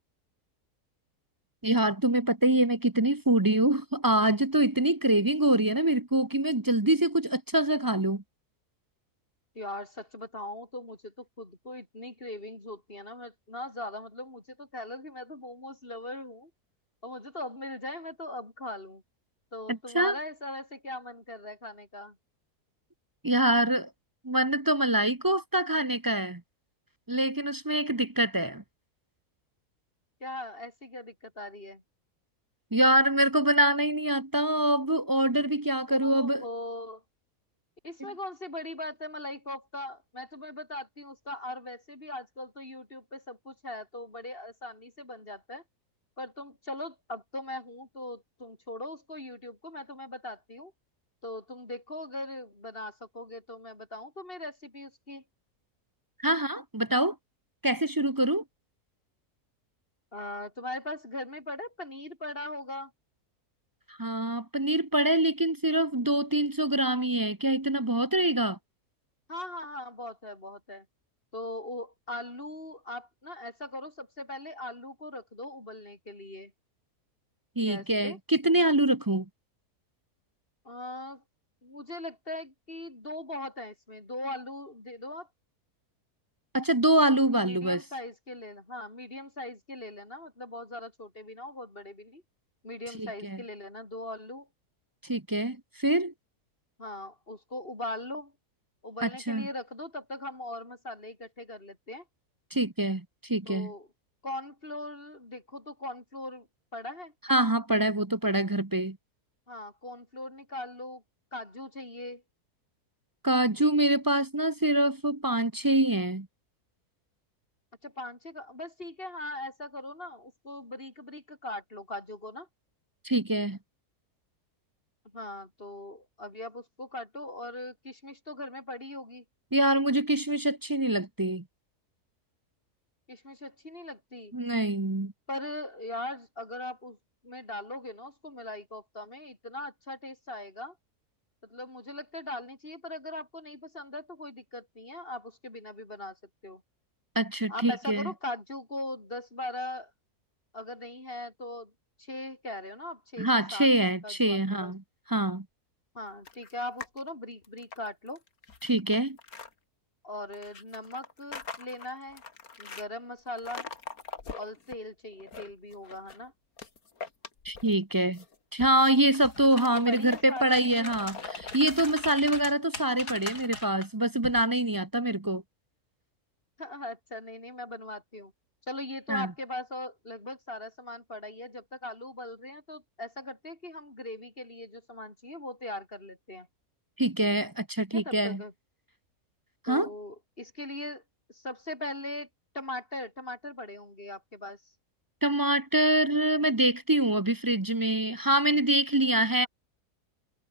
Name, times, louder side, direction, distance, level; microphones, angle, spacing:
voice 1, 1.6-8.2 19.7-20.1 23.2-23.9 24.2-26.4 27.1-28.6 32.7-36.4 38.0-38.1 56.2-57.1 57.6-58.4 63.9-68.6 77.6-79.2 86.5-87.8 93.0-93.4 95.0-96.1 99.0-99.5 102.5-103.7 107.3-109.0 113.2-116.3 123.0-123.6 129.5-131.4 134.3-135.1 147.1-148.1 153.2-154.8 155.1-155.4 158.6-159.2 167.4-168.2 168.5-175.4 179.1-179.3 187.0-188.4 189.6-189.9 195.2-199.5, right 1 dB, 15° right, 0.8 m, -25 dB
voice 2, 9.5-16.5 17.0-19.0 19.5-22.2 30.2-31.8 35.9-37.0 37.8-45.6 46.2-50.7 51.2-55.2 60.1-62.9 69.3-70.9 71.3-76.5 77.6-78.2 80.6-81.2 81.6-85.3 87.2-92.2 92.6-94.5 96.8-98.3 98.8-102.0 103.4-103.9 104.2-106.5 106.7-107.1 109.5-111.0 111.3-112.2 117.8-122.5 125.0-129.2 133.1-134.3 135.3-137.0 137.2-140.8 141.4-146.2 146.4-146.6 147.5-149.9 150.5-151.7 152.0-154.7 155.9-158.2 160.0-162.2 162.6-163.7 164.4-166.3 169.7-170.9 176.6-178.3 178.7-186.5 187.9-188.5 189.7-191.0 191.3-192.3 192.5-194.6 199.4-199.5, left 1 dB, 35° left, 5.0 m, -40 dB
sound 1, 156.3-157.0 157.4-159.5 160.3-162.9 163.4-164.8 165.1-166.2 166.6-167.8 168.1-172.2, left 5 dB, 65° left, 2.7 m, -43 dB
sound 2, 169.0-170.0 170.4-173.9 174.2-174.4, left 2 dB, 90° left, 6.9 m, -40 dB
omnidirectional pair, 1.6 m